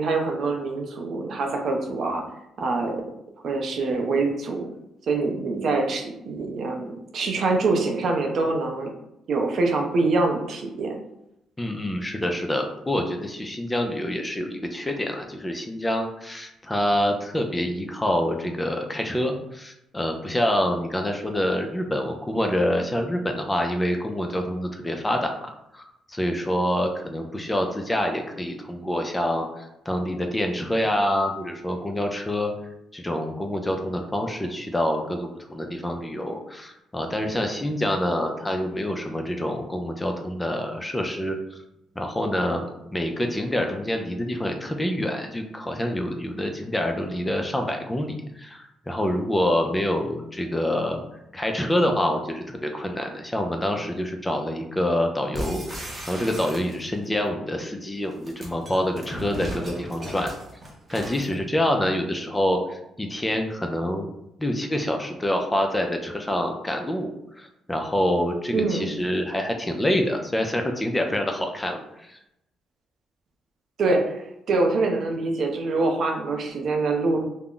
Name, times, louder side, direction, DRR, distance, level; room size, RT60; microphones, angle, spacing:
voice 1, 0.0-2.2 2.6-3.0 3.4-4.7 5.1-8.9 9.3-10.9 68.5-68.9 73.8-77.2, right 3 dB, 60° right, 2 dB, 0.5 m, -25 dB
voice 2, 11.6-25.4 25.7-32.5 32.9-41.4 42.0-42.6 42.9-51.0 51.3-60.3 60.9-64.1 64.4-67.1 67.4-72.2, left 1 dB, 15° left, 4 dB, 0.4 m, -26 dB
window break with axe glass shatter in trailer, 55.3-57.0 58.0-61.3, equal, 30° right, 0.7 m, -36 dB
2.3 x 2.0 x 3.6 m, 0.83 s
cardioid pair, 90°, 0 cm